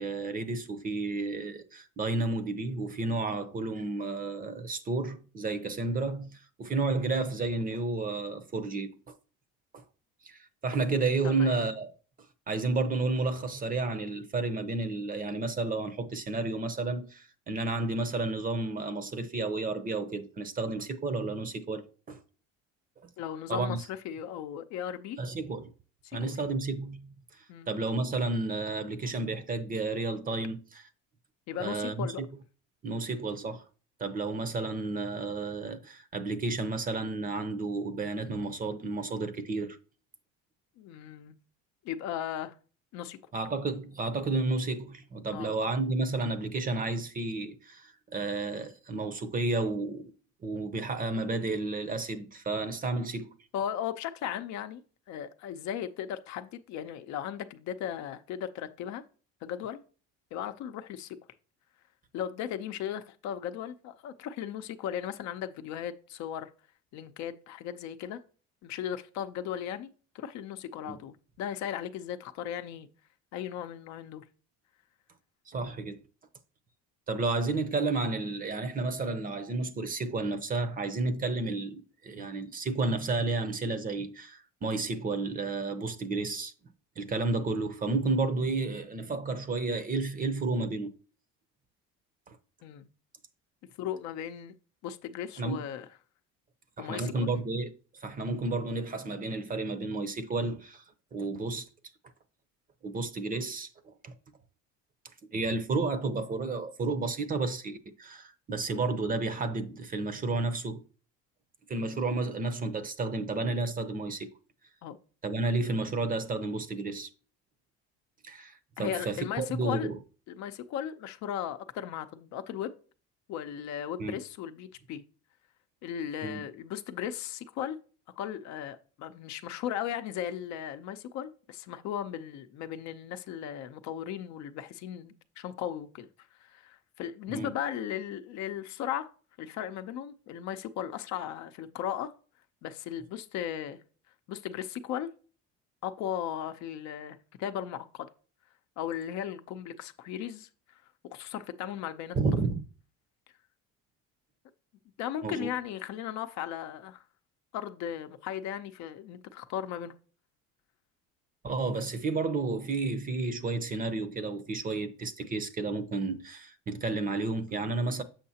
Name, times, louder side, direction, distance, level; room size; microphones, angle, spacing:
voice 1, 0.0-9.1 9.7-9.8 10.2-11.9 12.5-22.2 23.5-23.8 25.2-25.7 26.1-27.1 27.7-30.8 31.6-32.3 32.8-33.6 34.0-39.8 43.3-50.1 50.4-53.3 70.8-71.0 75.5-76.0 77.1-86.5 87.0-90.9 92.3-92.4 95.4-95.6 96.8-97.7 98.0-100.8 101.1-101.6 102.8-104.1 105.2-110.8 111.7-114.3 115.2-117.1 118.2-120.0 124.0-124.2 126.2-126.4 137.3-137.5 152.2-152.6 155.2-155.5 161.4-168.0, right 3 dB, 30° right, 0.7 m, -31 dB
voice 2, 23.2-25.2 26.0-26.4 27.5-27.7 31.5-32.2 40.8-41.4 41.8-42.5 42.9-43.2 45.3-45.5 53.5-54.8 55.1-59.0 59.4-59.8 60.3-61.2 62.1-66.5 66.9-68.2 68.6-72.9 73.3-74.3 92.6-92.9 93.8-94.5 94.8-95.9 96.8-97.3 114.8-115.0 118.8-119.9 120.3-122.7 123.3-125.0 125.8-127.8 128.2-136.1 136.4-139.1 139.4-142.1 142.6-143.8 144.3-145.1 145.8-148.1 148.8-150.8 151.1-152.2 155.0-157.0 157.5-159.9, left 10 dB, 65° left, 0.6 m, -36 dB
7.2 x 5.5 x 2.8 m
supercardioid pair, 100°, 30 cm